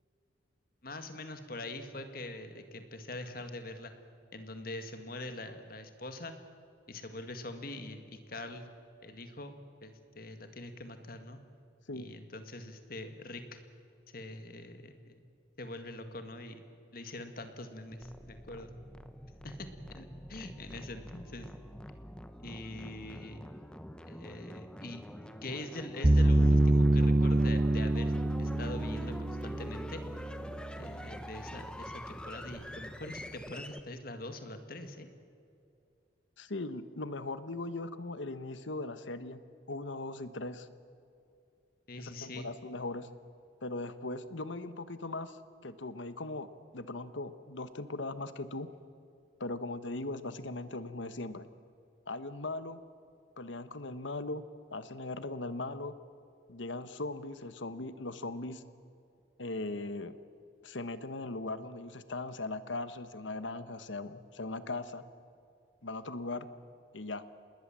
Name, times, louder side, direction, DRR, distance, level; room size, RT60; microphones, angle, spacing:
voice 1, 0.8-3.9 4.3-6.4 6.9-8.7 9.0-11.4 11.9-13.4 14.1-15.2 15.6-16.6 16.9-18.7 19.4-21.5 22.4-23.5 24.0-25.0 25.4-28.1 28.4-30.0 30.8-35.1 41.9-42.5, left 2 dB, 50° left, 7 dB, 2.1 m, -44 dB
sound 1, 17.9-33.8, equal, 5° left, 0.9 m, -46 dB
sound 2, 26.0-31.2, right 1 dB, 25° right, 0.7 m, -26 dB
voice 2, 36.4-39.4 39.7-40.7 42.0-43.1 43.6-46.5 46.7-48.7 49.4-51.5 52.1-52.8 53.4-54.4 54.7-55.9 56.5-58.6 59.4-60.2 60.6-65.0 65.8-66.5 66.9-67.2, left 2 dB, 85° left, 12 dB, 1.2 m, -39 dB
27.5 x 20.5 x 7.6 m, 2.6 s
head